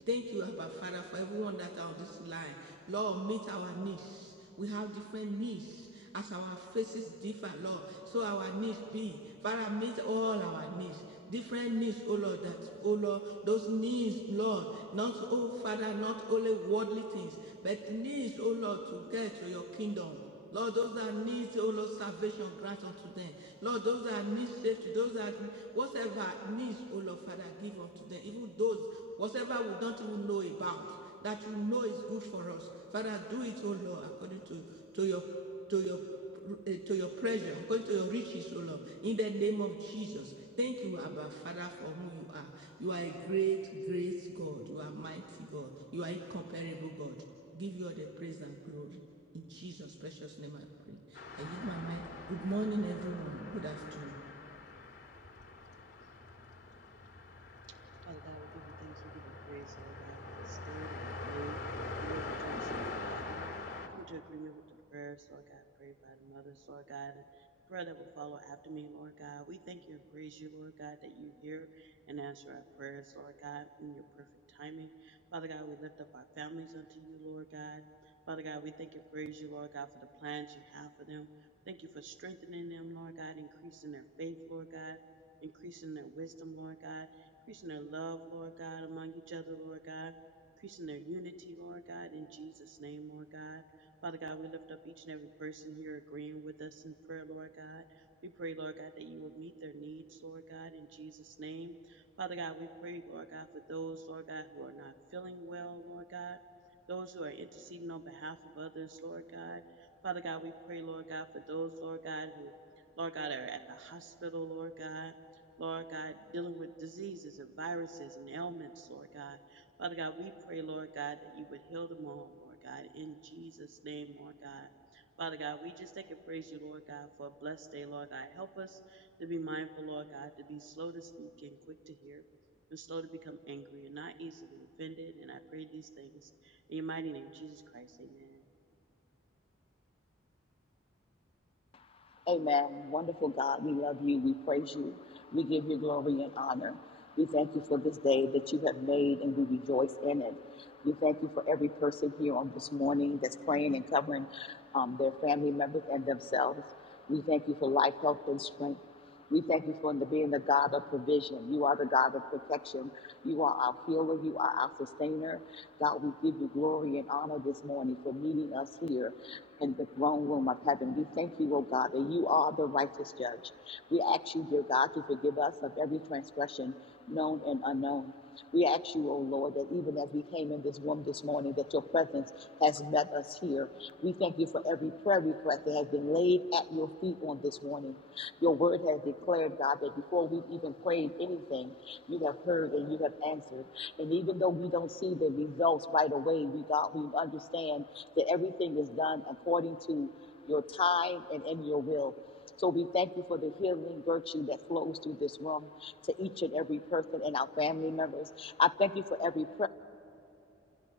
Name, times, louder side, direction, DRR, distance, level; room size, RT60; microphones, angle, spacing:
voice 1, 0.1-20.2 20.5-35.2 35.7-36.0 36.4-47.2 47.5-49.0 49.3-52.0 52.3-54.1, right 1 dB, 60° right, 3 dB, 1.4 m, -36 dB
sound 1, 51.1-63.9, left 2 dB, 45° left, 4.4 m, -44 dB
voice 2, 58.1-67.2 67.7-81.3 81.7-85.0 85.4-90.1 90.6-106.4 106.9-115.1 115.6-132.2 132.7-138.4, right 3 dB, 80° right, 10 dB, 0.7 m, -44 dB
voice 3, 142.3-158.8 159.3-176.7 177.1-178.1 178.5-200.1 200.5-202.1 202.6-209.7, left 3 dB, 30° left, 13 dB, 0.5 m, -32 dB
29.5 x 16.0 x 9.6 m, 3.0 s
head